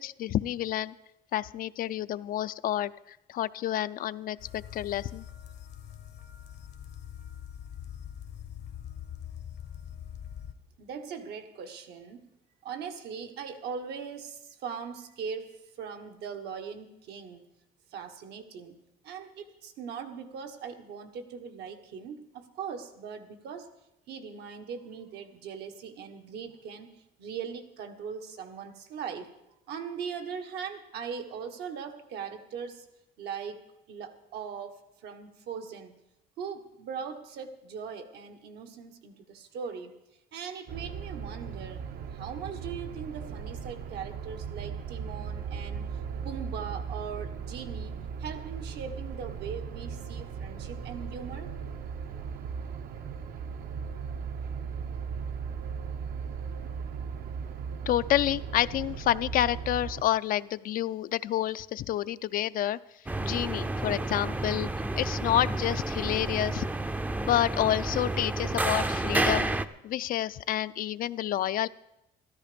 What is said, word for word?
Disney villain fascinated you the most or taught you an unexpected lesson? That's a great question. Honestly, I always found Scare from The Lion King fascinating. And it's not because I wanted to be like him, of course, but because he reminded me that jealousy and greed can really control someone's life. On the other hand, I also loved characters like La- Off from Frozen, who brought such joy and innocence into the story. And it made me wonder, how much do you think the funny side characters like Timon and Pumbaa or Genie help in shaping the way we see friendship and humor? Totally. I think funny characters are like the glue that holds the story together. Genie, for example, it's not just hilarious but also teaches about freedom, wishes, and even the loyalty.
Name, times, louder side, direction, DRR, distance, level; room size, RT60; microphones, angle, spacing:
voice 1, 0.0-0.9 1.3-5.2 57.9-62.8 63.2-64.7 65.0-66.7 67.2-69.5 69.8-71.7, left 12 dB, 55° left, 14 dB, 0.4 m, -29 dB
sound 1, 4.4-10.5, left 9 dB, 75° left, 1.2 m, -43 dB
voice 2, 10.8-12.2 12.6-17.4 17.9-18.8 19.0-23.7 24.1-26.9 27.2-29.3 29.7-32.9 33.2-33.6 33.9-35.9 36.4-40.0 40.3-41.8 42.1-45.9 46.2-51.5, right 6 dB, 75° right, 6 dB, 1.4 m, -40 dB
sound 2, 40.7-60.0, right 6 dB, 60° right, 0.8 m, -37 dB
sound 3, 63.1-69.7, right 2 dB, 10° right, 0.5 m, -30 dB
13.5 x 13.0 x 5.2 m, 0.88 s
cardioid pair, 110°, 17 cm